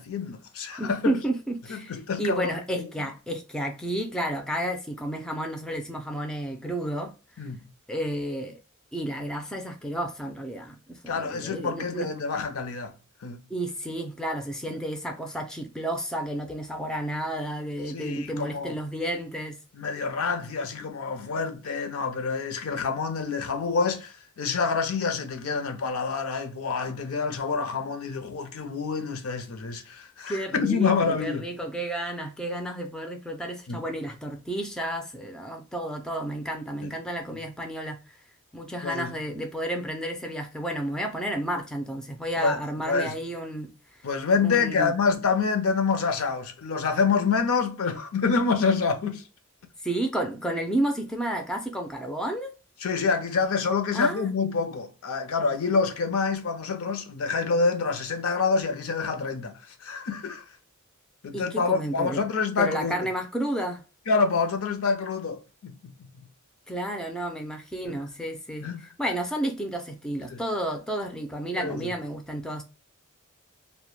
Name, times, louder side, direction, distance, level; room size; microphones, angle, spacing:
voice 1, 0.0-1.1 1.7-2.5 2.8-2.9 7.4-7.7 11.1-12.9 13.2-13.4 17.9-18.8 19.7-31.5 33.7-33.9 38.8-39.1 42.4-42.6 42.8-43.2 44.0-49.3 52.8-60.4 61.2-63.1 64.1-66.3 67.8-68.0 68.6-68.9 70.3-70.4 71.5-71.9, left 5 dB, 70° left, 0.5 m, -27 dB
voice 2, 0.8-7.1 7.9-8.6 8.9-12.1 13.5-19.6 30.3-38.0 38.5-43.7 44.4-44.9 49.8-52.5 53.9-54.3 61.3-62.2 62.6-63.8 66.7-68.7 69.0-72.6, right 1 dB, 5° left, 0.3 m, -31 dB
2.1 x 2.1 x 3.0 m
head